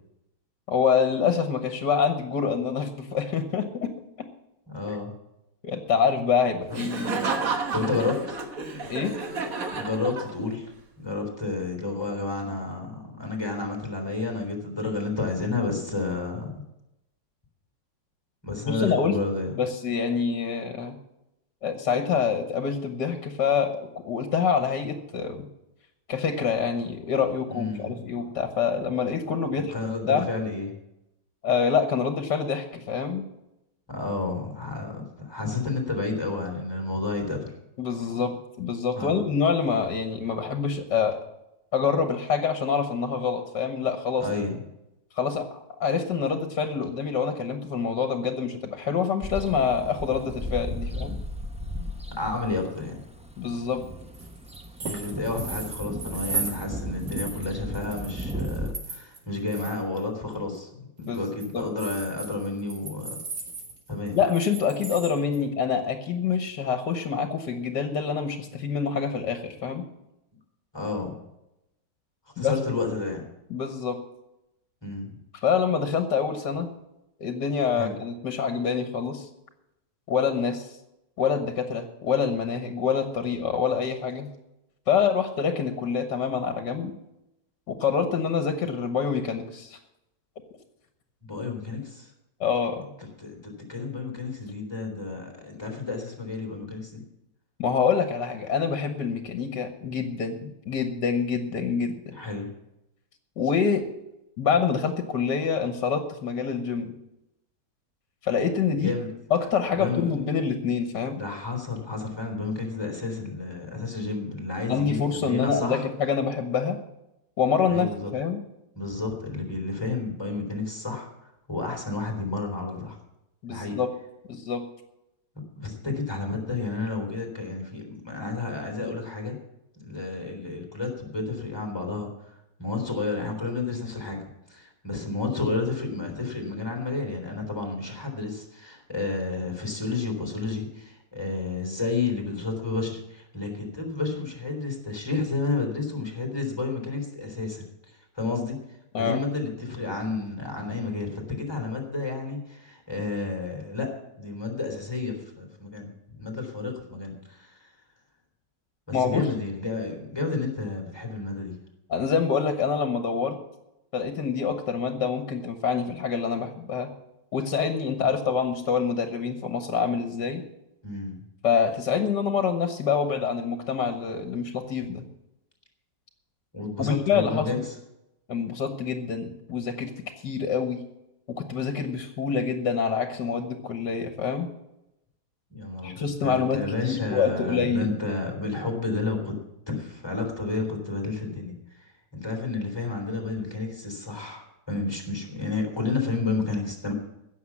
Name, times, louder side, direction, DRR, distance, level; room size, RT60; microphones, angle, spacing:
voice 1, 0.7-3.9 4.9-5.0 5.6-7.9 8.9-9.2 18.7-19.2 19.6-21.0 21.6-25.5 26.1-29.7 30.1-30.3 31.4-33.2 37.8-41.2 41.7-44.3 45.2-45.5 45.8-51.2 53.4-53.9 61.1-61.2 61.5-61.7 64.1-69.9 72.4-72.6 73.5-74.0 75.4-76.7 77.2-79.3 80.1-80.7 81.2-84.3 84.9-86.9 87.7-89.8 92.4-92.9 97.6-102.2 103.4-103.9 104.4-106.9 108.2-108.9 109.3-111.2 114.7-116.8 117.4-118.4 123.4-123.9 124.3-124.6 148.9-149.2 158.9-159.2 161.9-163.4 163.9-166.9 167.3-170.4 171.4-175.0 176.8-177.6 178.3-179.9 180.2-180.8 181.3-184.5 185.8-187.9, left 6 dB, 70° left, 6 dB, 1.8 m, -26 dB
voice 2, 4.7-5.1 6.7-6.8 7.7-8.4 9.8-10.7 11.0-16.6 18.4-19.5 27.5-28.0 29.5-30.7 33.9-37.5 38.9-39.2 44.2-44.6 51.7-51.8 52.2-52.9 54.8-63.2 63.9-64.2 70.7-71.1 72.4-73.2 74.8-75.1 77.8-78.0 91.2-92.1 93.2-97.0 102.1-102.5 108.8-109.1 109.7-110.1 111.1-115.9 117.7-118.1 118.7-121.1 121.5-123.0 123.5-123.8 125.5-129.4 129.8-132.1 132.6-134.2 134.5-147.6 148.1-148.6 149.0-153.9 154.2-155.9 156.2-157.6 158.9-161.5 168.0-168.1 170.8-171.2 176.5-177.6 185.5-189.3 189.7-196.9, left 3 dB, 15° left, 1 dB, 3.2 m, -31 dB
Laughter, 6.7-10.7, right 4 dB, 55° right, 1.7 m, -31 dB
sound 1, 49.2-58.7, equal, 5° right, 0.5 m, -36 dB
sound 2, 54.1-56.7 57.0-59.2 59.5-60.1 61.1-65.4, right 3 dB, 75° right, 3.1 m, -36 dB
16.0 x 7.1 x 7.2 m, 0.87 s
omnidirectional pair, 1.9 m